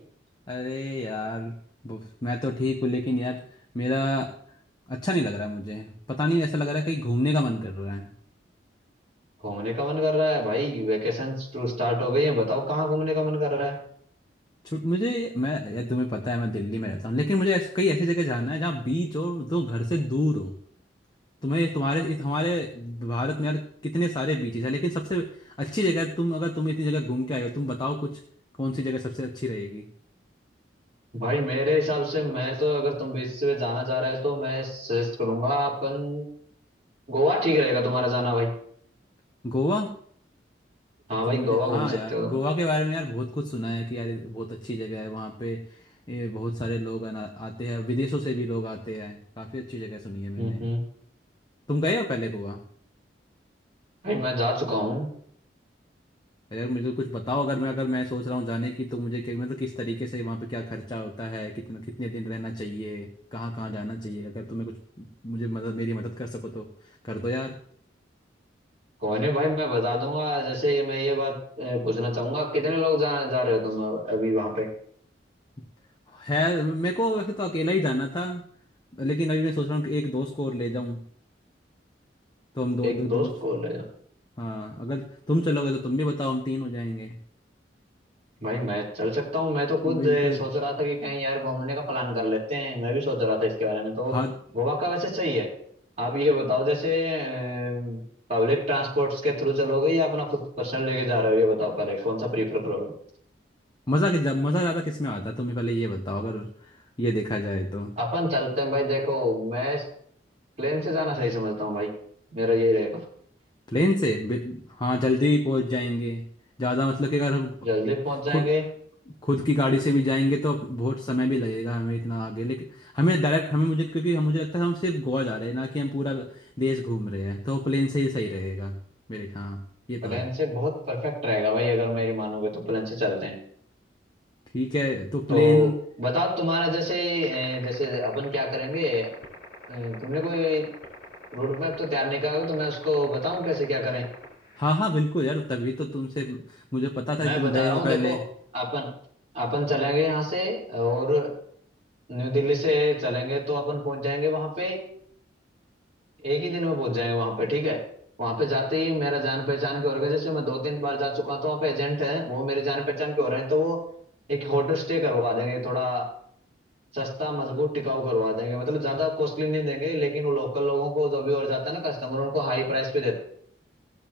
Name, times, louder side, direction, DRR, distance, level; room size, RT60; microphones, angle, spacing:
voice 1, 0.5-1.6 1.8-3.4 3.7-4.3 4.9-8.1 14.6-20.5 21.4-28.2 28.6-29.9 39.4-39.9 41.3-45.6 46.1-50.6 51.7-52.6 56.5-66.7 67.1-67.6 76.1-78.4 78.9-81.0 82.5-83.3 84.4-87.2 89.8-90.4 94.1-94.3 103.9-108.0 113.7-116.2 116.6-117.6 118.3-118.5 119.2-128.8 129.1-129.6 129.9-130.3 134.5-135.8 144.6-148.2, left 1 dB, 25° left, 2 dB, 1.0 m, -27 dB
voice 2, 9.4-13.8 31.1-36.3 37.1-38.5 41.1-42.4 50.4-50.8 54.0-55.1 69.0-74.7 82.8-83.8 88.4-94.2 94.5-95.5 96.0-98.0 98.3-102.9 108.0-109.9 110.6-111.9 112.3-113.0 117.6-118.6 130.0-133.3 135.3-135.7 136.0-139.1 139.7-140.7 141.3-144.0 147.2-148.2 148.5-148.9 149.3-151.3 152.1-154.8 156.2-157.8 158.2-163.8 164.3-166.1 166.9-173.2, left 1 dB, 40° right, -4 dB, 4.0 m, -26 dB
sound 1, 137.2-144.8, left 6 dB, 55° left, 4.9 m, -42 dB
18.0 x 7.2 x 3.0 m, 0.62 s
head